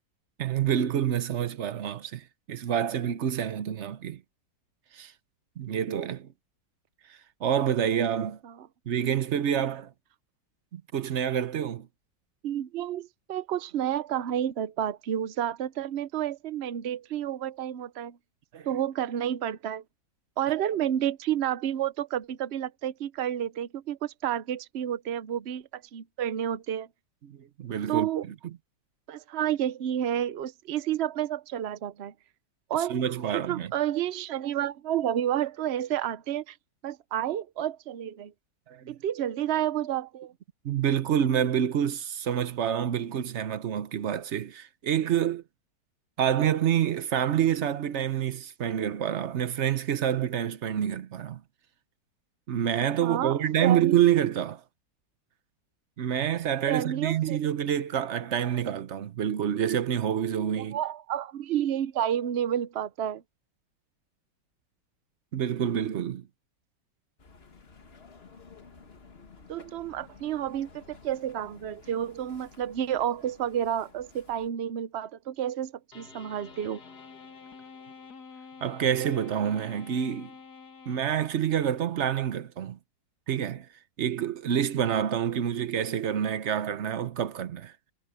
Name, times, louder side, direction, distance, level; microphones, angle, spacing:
voice 1, 0.4-4.2 4.9-5.1 5.6-6.3 7.4-8.4 8.9-9.9 10.7-11.9 18.5-18.7 27.2-28.6 32.9-33.7 38.7-38.9 40.6-45.4 46.2-51.4 52.5-54.6 56.0-60.8 65.3-66.3 78.6-80.3 80.9-82.8 83.3-83.7 84.0-87.7, right 9 dB, 55° right, 0.9 m, -27 dB
voice 2, 12.4-18.2 18.7-19.8 20.4-26.9 27.9-28.3 29.1-32.1 32.7-33.0 33.3-36.6 36.8-38.3 38.9-40.3 53.0-54.0 56.7-57.4 60.6-63.2 69.5-76.8, right 10 dB, 75° right, 0.6 m, -30 dB
sound 1, 67.2-74.5, left 4 dB, 35° left, 1.8 m, -53 dB
sound 2, 75.9-81.7, left 5 dB, 60° left, 2.3 m, -48 dB
omnidirectional pair, 1.9 m